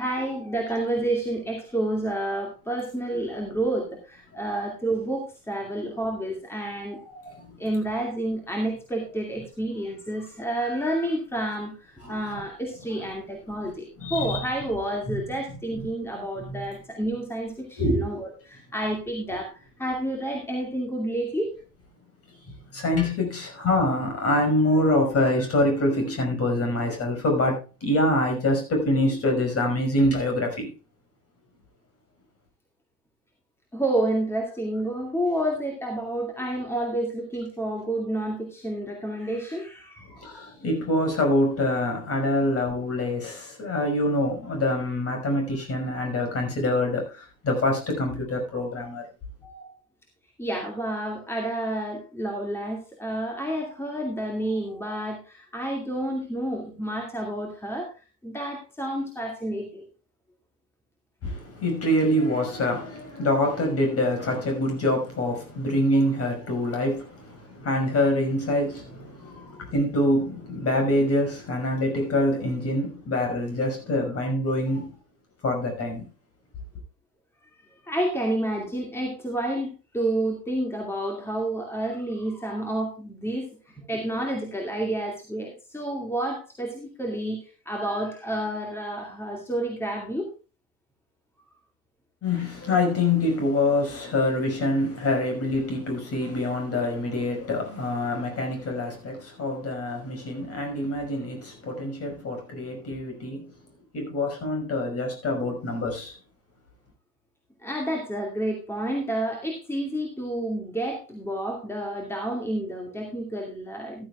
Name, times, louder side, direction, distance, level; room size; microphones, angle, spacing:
voice 1, 0.0-21.6 33.7-40.4 49.4-49.7 50.4-58.0 58.2-59.8 69.2-69.6 74.7-74.8 77.8-90.3 107.6-114.1, right 1 dB, 5° left, 2.4 m, -30 dB
voice 2, 12.0-12.4 14.0-14.5 15.1-15.2 16.4-16.7 17.8-18.1 22.7-30.7 35.3-35.4 40.2-49.0 61.2-74.9 75.4-76.1 92.2-103.5 103.9-106.2, left 1 dB, 30° left, 5.5 m, -25 dB
14.5 x 13.0 x 2.4 m
figure-of-eight pair, 75°, 45 cm